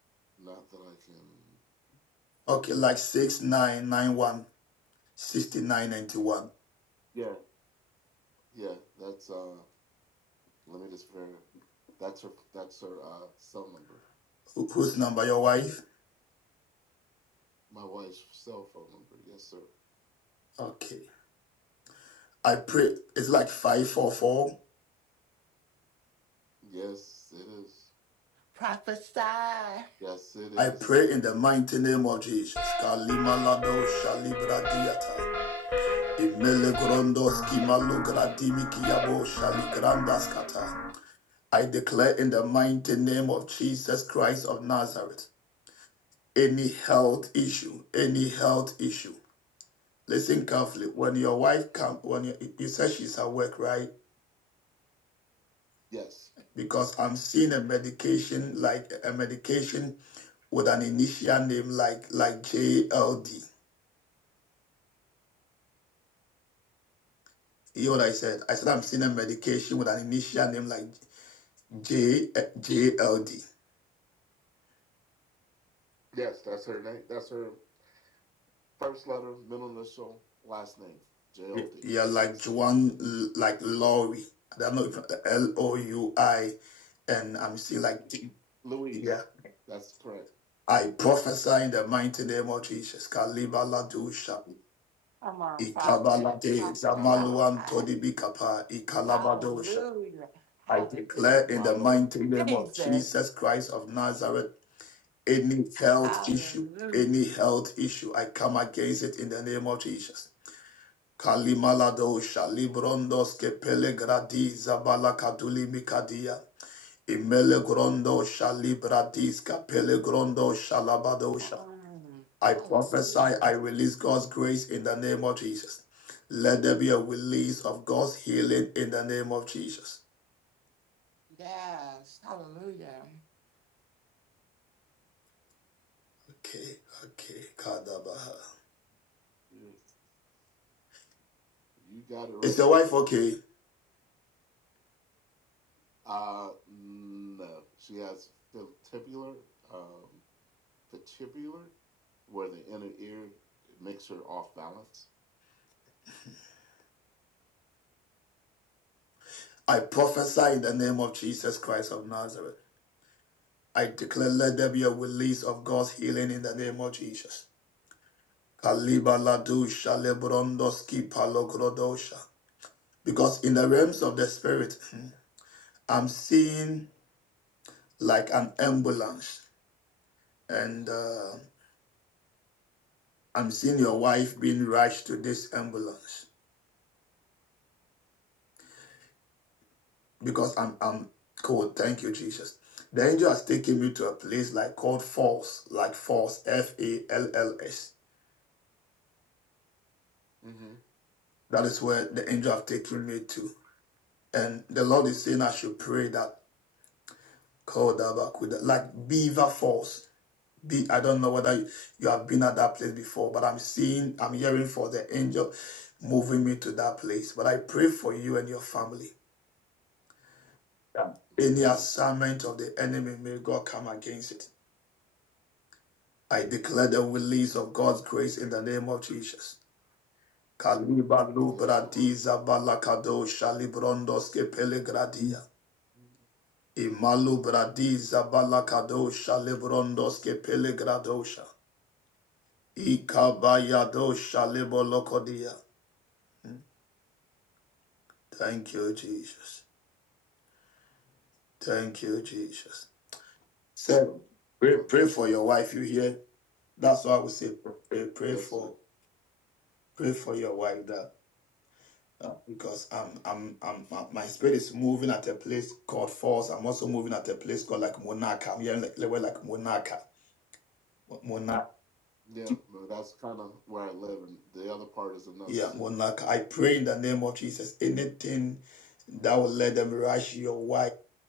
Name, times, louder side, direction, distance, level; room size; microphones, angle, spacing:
voice 1, 0.4-1.6 2.5-3.0 7.1-7.4 8.5-9.7 10.7-11.4 12.0-14.0 17.7-19.7 26.6-27.9 30.0-30.9 55.9-56.3 76.1-78.1 78.8-81.0 81.3-81.9 82.2-82.5 88.6-89.2 89.7-90.3 96.8-97.4 101.5-102.1 139.5-139.8 141.8-143.1 146.0-150.2 150.9-151.7 152.3-153.3 153.7-155.1 200.4-200.8 203.6-203.8 221.6-222.0 231.5-232.1 236.0-236.2 254.7-255.1 258.3-258.7 263.1-263.2 272.3-275.9, right 2 dB, 20° right, 0.8 m, -43 dB
voice 2, 2.5-4.4 5.2-6.5 14.6-15.8 20.6-21.0 22.4-24.6 30.6-35.2 36.2-40.7 41.5-45.2 46.4-49.2 50.1-53.9 56.6-63.5 67.7-71.3 71.7-73.5 81.5-84.3 84.6-86.7 87.1-88.3 89.0-89.2 90.7-94.5 95.6-99.8 100.7-104.5 104.8-104.9 105.3-106.6 106.9-110.7 111.2-121.6 122.4-125.8 126.0-130.0 136.4-138.5 142.4-143.4 156.1-156.5 159.3-162.5 163.7-167.4 168.6-172.2 173.0-175.1 175.9-176.9 178.0-179.4 180.5-181.4 183.3-186.2 188.8-188.9 190.2-191.1 191.4-192.5 192.9-197.9 201.5-203.5 204.3-206.3 207.7-210.0 210.6-219.1 220.9-224.4 226.3-229.5 230.6-235.4 236.8-241.5 242.8-245.6 246.4-246.6 248.3-249.6 251.6-252.8 253.2-253.3 253.8-254.2 254.6-256.2 256.8-258.7 260.0-261.1 262.2-270.0 271.1-271.6 275.5-278.6 279.1-280.9, left 6 dB, 50° left, 0.7 m, -27 dB
voice 3, 28.5-29.9 95.2-96.7 97.1-97.8 99.1-100.3 100.7-101.4 102.4-103.0 106.0-107.4 121.4-122.3 122.6-123.3 131.4-133.2, right 10 dB, 75° right, 0.5 m, -36 dB
sound 1, 32.6-40.9, left 2 dB, 10° left, 0.9 m, -32 dB
3.1 x 2.4 x 3.0 m
cardioid pair, 110°, 17 cm